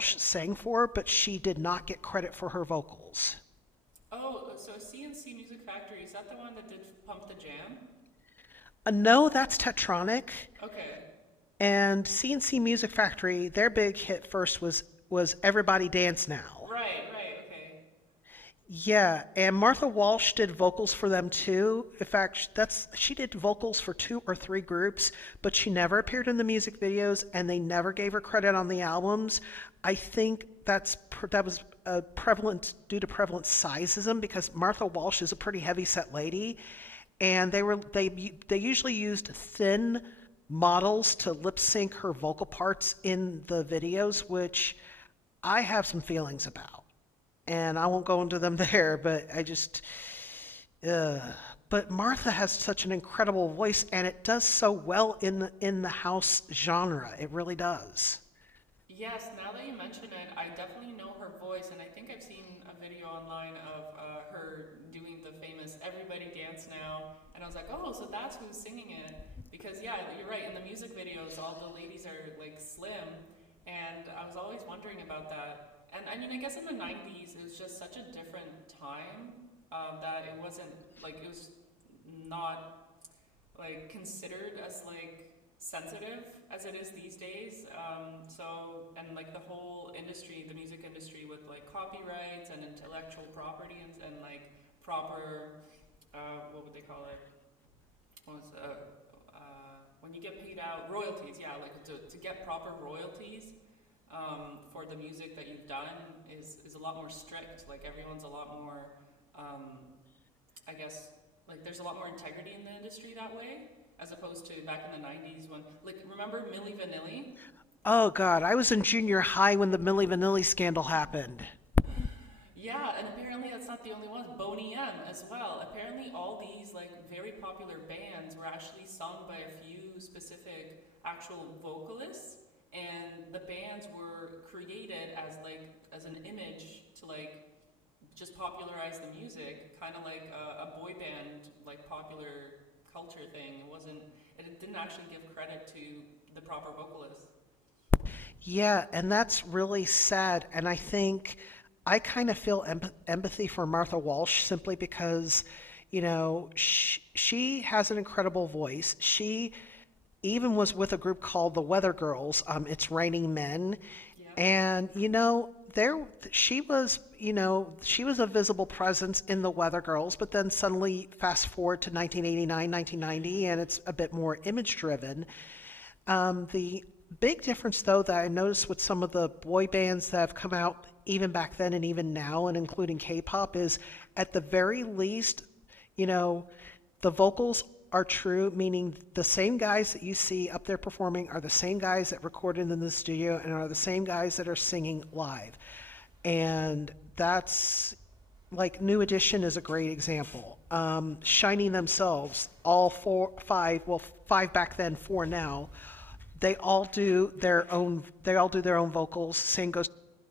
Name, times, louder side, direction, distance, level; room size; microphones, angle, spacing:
voice 1, 0.0-3.4 8.9-10.5 11.6-14.8 15.1-16.7 18.3-30.4 30.7-40.2 40.5-45.0 45.4-46.8 47.5-58.2 117.8-121.5 121.9-122.1 148.0-159.8 160.2-165.5 165.7-176.8 177.2-180.7 181.1-185.4 185.7-186.8 187.0-187.7 187.9-197.9 198.5-206.2 206.4-209.9, left 3 dB, 10° left, 0.3 m, -29 dB
voice 2, 4.1-7.8 10.6-11.1 16.6-17.8 58.9-75.6 75.9-79.3 79.7-81.5 81.9-82.6 83.5-85.3 85.6-95.8 96.1-97.2 98.3-98.9 99.3-103.5 104.1-108.9 109.3-109.9 110.7-111.1 111.5-113.7 114.0-117.3 118.2-118.5 120.9-121.0 121.8-132.4 132.7-135.6 135.9-137.3 138.0-142.5 142.8-147.3 164.2-164.4, equal, 85° right, 2.4 m, -43 dB
sound 1, 191.6-206.6, right 1 dB, 25° right, 1.6 m, -56 dB
20.0 x 11.5 x 3.7 m
hypercardioid pair, 65°, 18 cm